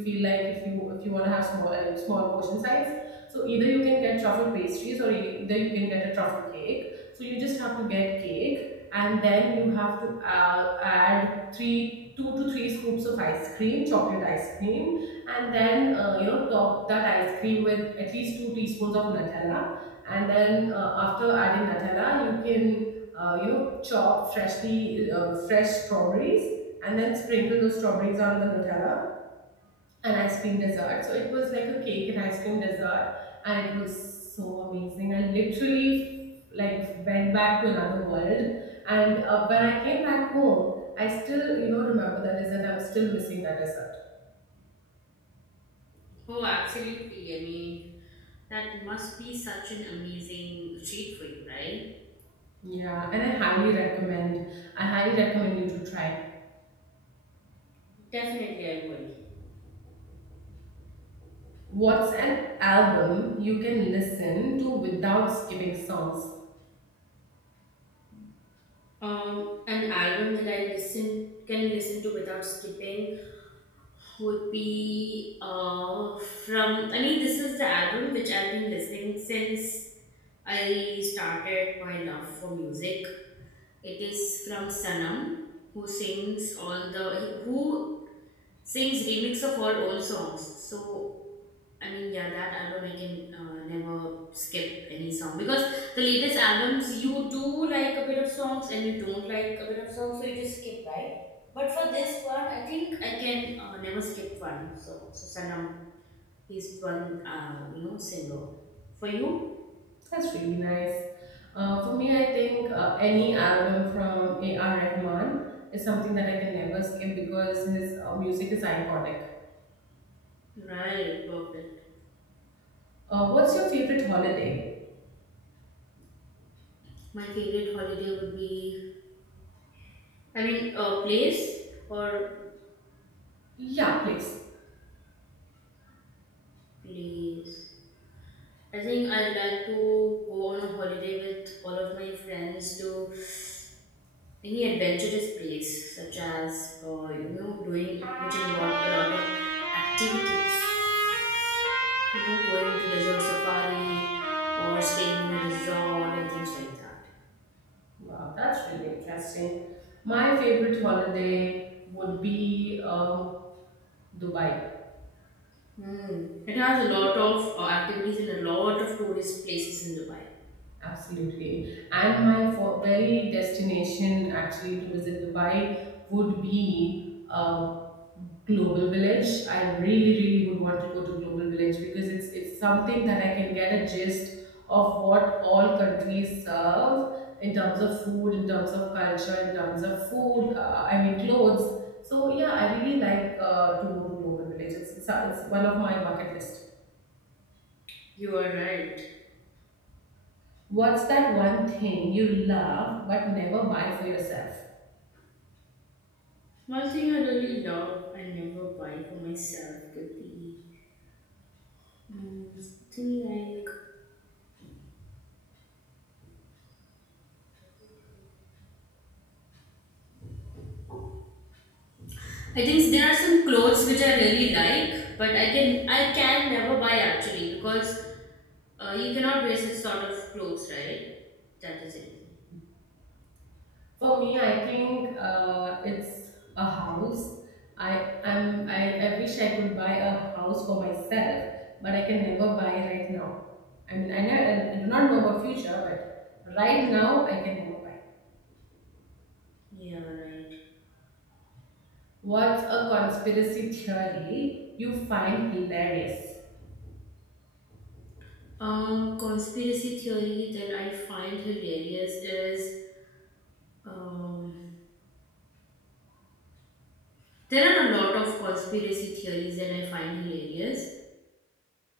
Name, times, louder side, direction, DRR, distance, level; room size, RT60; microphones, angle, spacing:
voice 1, 0.0-8.6 8.9-19.8 20.0-22.8 23.1-26.5 26.8-29.1 30.0-33.1 33.4-34.0 34.4-36.2 36.5-43.9 52.6-56.2 61.7-66.2 110.1-110.9 111.5-119.2 123.1-124.6 133.6-134.3 158.0-159.6 160.0-161.6 161.9-163.3 164.1-164.6 170.8-175.8 176.1-177.0 177.3-177.7 178.2-184.2 184.7-187.1 187.4-191.7 192.1-196.5 200.7-204.5 234.0-236.0 236.6-237.3 237.8-241.4 241.8-243.3 243.9-246.0 246.4-248.0 252.2-256.1, right 2 dB, 55° right, -2 dB, 1.2 m, -26 dB
voice 2, 46.3-47.8 48.5-51.8 58.1-59.2 61.5-61.6 68.1-68.3 69.0-71.2 71.5-73.2 74.0-79.8 80.4-83.0 83.8-85.3 85.7-87.8 88.7-91.0 91.8-101.1 101.5-105.7 106.5-108.4 109.0-109.4 120.6-121.6 127.1-128.8 130.3-131.5 131.9-132.5 136.8-137.7 138.7-141.4 141.6-143.6 144.4-151.6 152.1-156.9 165.8-170.2 197.9-199.1 206.7-210.5 212.1-212.6 213.0-213.7 214.6-214.7 220.2-221.1 222.0-228.2 228.8-231.0 231.6-232.3 249.7-250.4 258.2-258.3 258.6-262.7 263.8-264.6 267.5-270.8, left 1 dB, 10° left, -6 dB, 1.4 m, -30 dB
Trumpet, 148.0-156.7, right 2 dB, 40° right, 1.3 m, -29 dB
9.0 x 4.2 x 2.5 m, 1.1 s
head